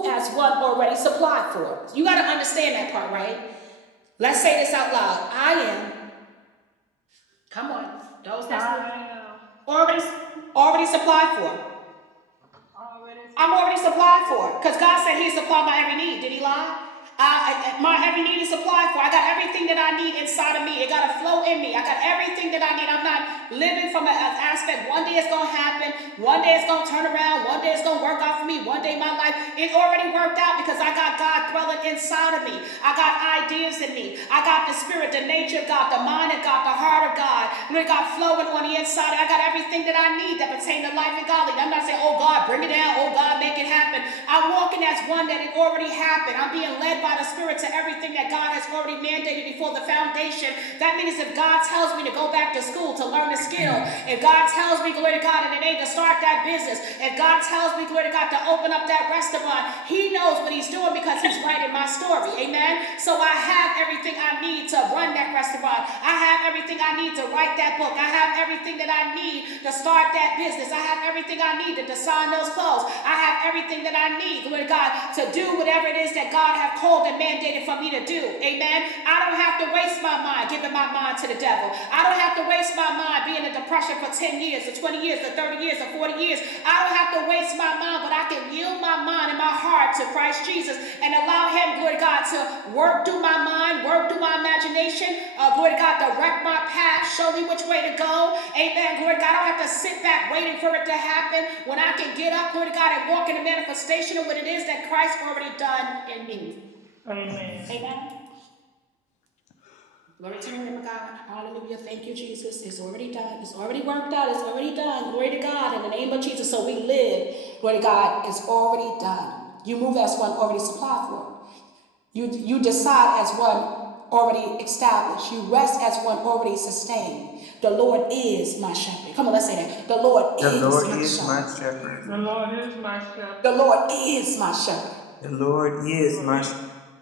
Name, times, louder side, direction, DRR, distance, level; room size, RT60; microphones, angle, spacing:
voice 1, 0.0-3.4 4.2-5.9 7.5-7.9 8.2-8.8 9.7-10.1 10.5-11.5 13.4-16.7 17.2-106.5 107.7-108.1 110.2-119.3 119.6-121.3 122.1-123.7 124.1-131.3 133.4-134.8, right 4 dB, 70° right, 3 dB, 1.0 m, -22 dB
voice 2, 8.4-9.5 12.5-13.3 13.9-14.5 107.0-107.8 131.8-133.6 136.0-136.5, right 3 dB, 25° right, 2 dB, 1.1 m, -32 dB
voice 3, 107.5-107.8 110.3-110.6 130.4-132.2 135.2-136.5, left 7 dB, 75° left, 7 dB, 0.6 m, -24 dB
8.8 x 3.2 x 5.5 m, 1.4 s
supercardioid pair, 70°, 12 cm